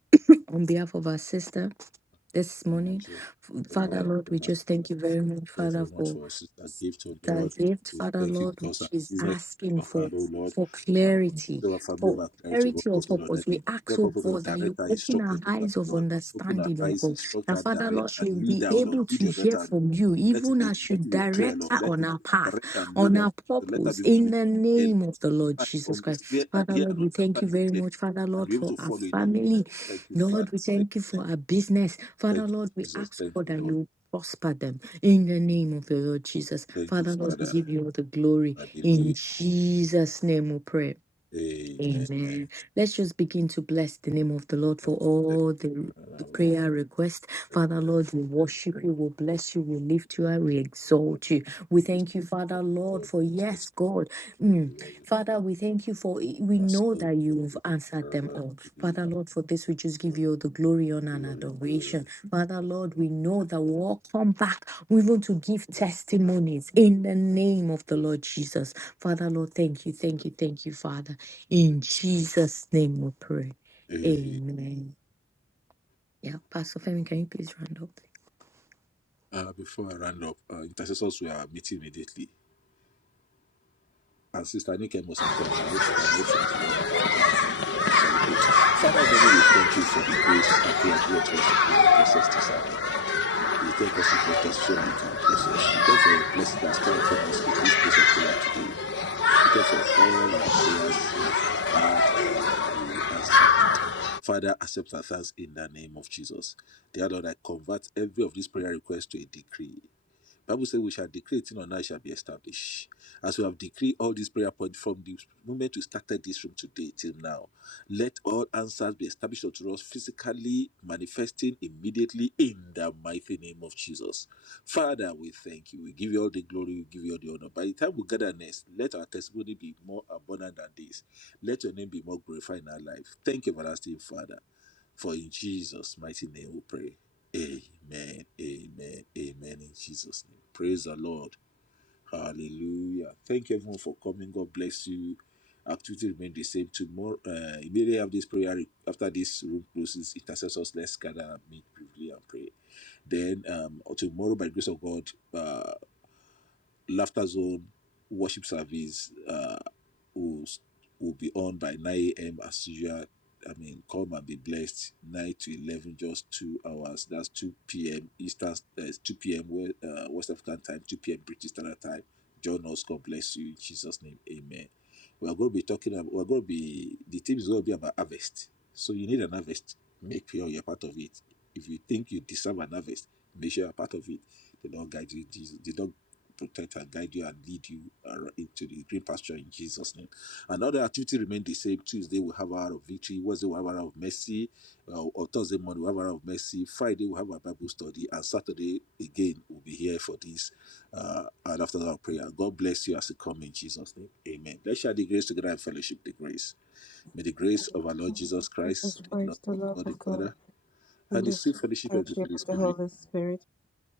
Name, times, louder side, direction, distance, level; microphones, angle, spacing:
voice 1, 0.1-1.7 2.3-6.2 7.3-8.5 8.8-10.1 10.6-11.6 12.0-12.2 12.5-14.7 15.1-33.8 34.1-36.6 36.9-40.9 41.8-45.9 46.3-58.5 58.8-73.5 74.0-74.9 76.2-77.9, right 1 dB, 15° right, 0.4 m, -26 dB
voice 2, 2.7-3.2 3.7-4.5 5.6-7.5 7.9-9.4 9.6-10.5 11.0-11.2 11.6-13.6 13.9-15.4 15.8-16.0 16.5-19.7 20.3-20.7 21.0-22.1 22.4-23.3 23.6-24.1 24.8-24.9 25.6-27.8 28.4-29.4 29.9-30.0 30.3-30.5 30.8-30.9 31.1-31.2 32.3-32.5 32.8-33.7 36.7-37.6 38.6-39.1 41.3-42.5 44.8-44.9 45.3-45.4 45.8-46.4 48.4-48.5 51.1-51.2 51.9-52.0 52.9-53.7 53.9-54.0 54.4-54.9 56.5-57.1 57.5-57.6 58.0-58.4 58.8-59.0 59.7-59.8 60.1-60.2 61.1-62.1 63.4-63.5 65.7-65.8 66.3-66.4 67.9-68.1 73.9-74.4 79.3-82.3 84.3-92.8 93.6-98.8 99.4-109.8 110.5-134.4 135.0-136.9 137.3-141.3 142.1-145.2 145.7-155.0 155.3-155.8 156.9-157.7 158.1-159.6 160.2-160.6 161.0-163.1 163.4-172.0 172.4-174.7 174.9-178.5 178.8-179.6 180.0-181.1 181.6-183.0 183.3-184.2 184.6-185.9 186.4-209.4 209.7-210.3 211.1-212.7, left 2 dB, 40° left, 2.7 m, -33 dB
sound 1, 85.2-104.2, left 5 dB, 65° left, 1.3 m, -22 dB
voice 3, 208.8-210.2 211.1-211.5 211.9-213.4, left 1 dB, 25° left, 1.1 m, -32 dB
head